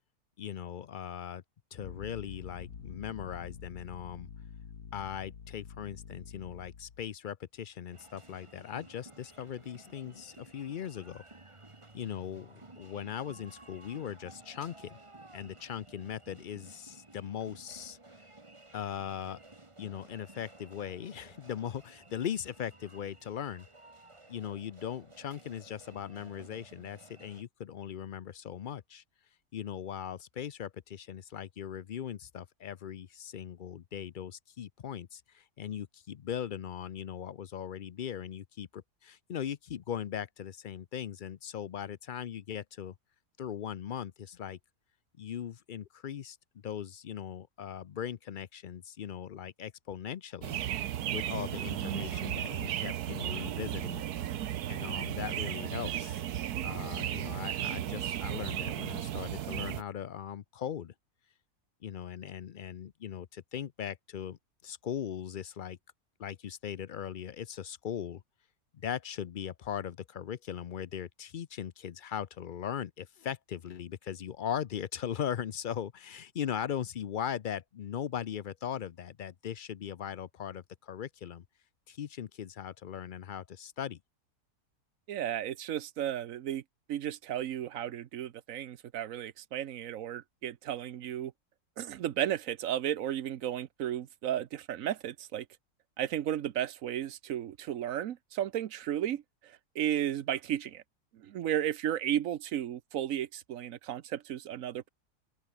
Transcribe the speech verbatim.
you know, uh, to really like memorize them. And um, I take, for instance, you know, like space repetition and stuff like that. I just discovered these things a few years ago. You know, when I was in school, we were just chunking, and the chunking method is the most uh you know ineffective way the mo the least effective way to learn. You know, you don't chunking is just about memorization, that's it, and you could only remember so much. You know, while space repetition is like you're reviewing stuff every single day, those key points, and you keep building on, you know, what was already there, and you keep rep- you know, you keep going back to the same things. And so by the time you get to through one month, it's like you've increased those, you know, uh brain connections, you know, like exponentially, with all the information that you kept, you know, revisiting. And um, that really helps. Uh, you know, I, I just I learned that when I started to learn how to um code. You know, and and and you know, to think back to schools, it's like like you stated earlier, it's a school that should be a part of the curriculum where they're teaching kids how to learn effectively, because you are there to learn. So, you know, I don't see why that nobody ever thought of that, that this should be a vital part of the curriculum, teaching kids how to learn and how to study. Yeah, it's just, uh, they they just tell you how to do the things without really explaining it or it telling you the benefits of it or even going through, uh, different methods, like, I think one of the best ways to to learn something truly is by teaching it, where if you're able to fully explain a concept to s another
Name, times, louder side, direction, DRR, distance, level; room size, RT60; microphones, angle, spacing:
voice 1, 0.4-1.4 1.7-4.3 4.9-11.2 11.9-15.0 15.3-18.0 18.7-19.4 19.8-23.7 24.3-29.0 29.5-42.9 43.4-44.6 45.2-46.4 46.6-50.6 51.1-54.0 54.7-56.2 56.6-60.9 61.8-65.8 66.2-68.2 68.8-81.4 81.9-84.0, left 9 dB, 65° left, 0.5 m, -39 dB
horns combined droppitch, 1.8-7.1, left 6 dB, 80° left, 2.2 m, -47 dB
sound 1, 7.9-27.4, right 2 dB, 20° right, 1.9 m, -55 dB
sound 2, 50.4-59.8, right 11 dB, 85° right, 1.4 m, -35 dB
voice 2, 85.1-86.6 86.9-91.3 91.8-95.5 96.0-100.8 101.1-104.9, right 11 dB, 65° right, 1.1 m, -34 dB
open air
omnidirectional pair, 1.6 m